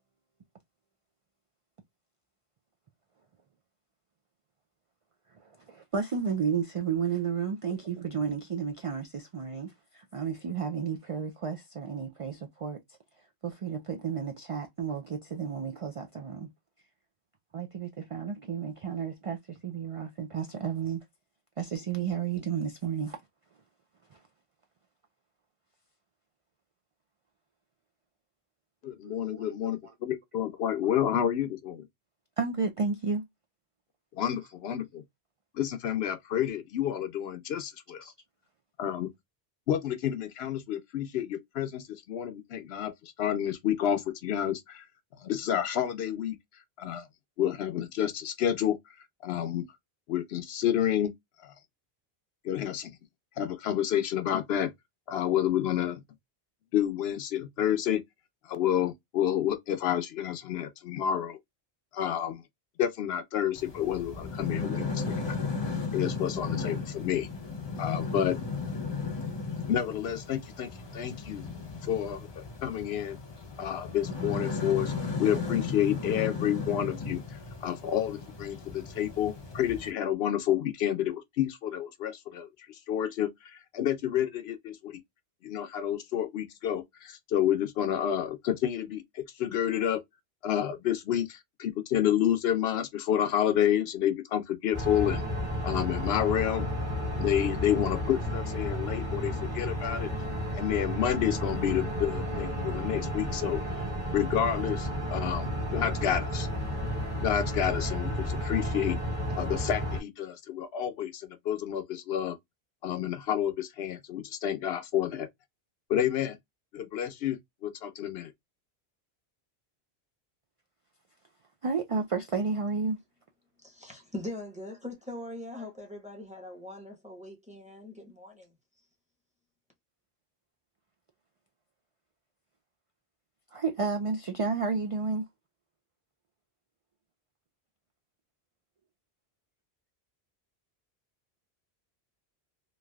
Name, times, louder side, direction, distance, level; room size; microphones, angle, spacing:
voice 1, 5.3-16.5 17.5-21.0 21.6-23.2 24.1-24.2 29.0-29.9 32.4-33.3 38.0-38.1 121.6-123.0 125.6-125.7 133.5-135.2, right 5 dB, 55° right, 0.3 m, -32 dB
voice 2, 28.8-31.9 34.2-35.0 35.5-38.0 38.8-39.1 39.7-44.8 45.2-46.4 46.8-47.1 47.4-48.8 49.2-49.7 50.1-51.1 51.4-51.5 52.4-53.0 53.4-54.7 55.1-56.0 56.7-58.0 58.4-61.4 61.9-62.4 62.8-65.4 65.9-67.3 67.8-68.4 69.7-71.5 71.8-73.2 73.6-74.9 75.2-85.0 85.4-90.0 90.4-95.2 95.6-96.7 97.2-100.1 100.5-103.6 104.1-106.5 107.2-109.0 109.3-112.4 112.8-115.3 115.9-116.4 116.7-118.3, left 10 dB, 75° left, 0.8 m, -29 dB
Spouting Horn Kauai, 63.6-79.9, left 4 dB, 40° left, 0.4 m, -35 dB
sound 1, 94.7-110.0, equal, 30° right, 1.4 m, -32 dB
voice 3, 123.6-128.5, left 1 dB, 5° right, 0.8 m, -41 dB
3.1 x 2.5 x 2.2 m
omnidirectional pair, 1.1 m